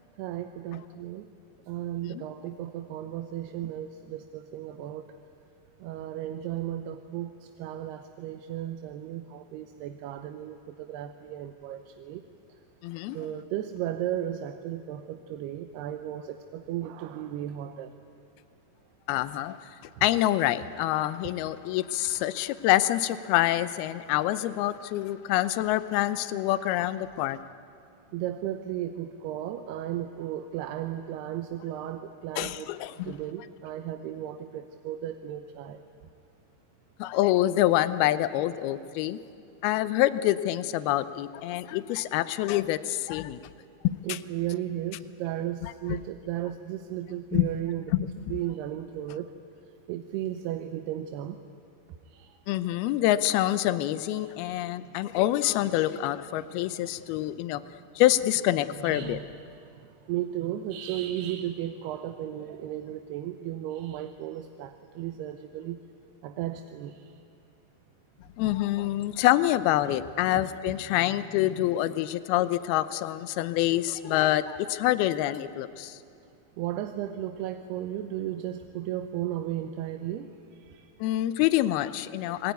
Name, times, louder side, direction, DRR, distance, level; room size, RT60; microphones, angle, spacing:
voice 1, 0.2-1.3 1.7-5.1 5.8-12.2 13.1-17.9 20.0-20.1 28.1-32.7 33.0-35.8 44.0-47.9 48.3-49.3 49.9-51.4 52.1-52.4 54.2-54.7 58.8-59.2 60.1-65.8 66.2-67.1 71.0-71.1 76.6-80.9, right 12 dB, 85° right, 8 dB, 2.9 m, -35 dB
voice 2, 12.8-13.2 19.1-19.6 20.0-27.4 32.4-33.1 37.0-39.2 39.6-43.4 43.8-44.2 45.6-45.7 47.3-47.5 47.9-48.1 52.5-57.6 58.0-59.2 68.4-76.0 81.0-82.5, left 14 dB, 80° left, 14 dB, 2.6 m, -26 dB
27.0 x 20.0 x 9.4 m, 2.5 s
omnidirectional pair, 4.5 m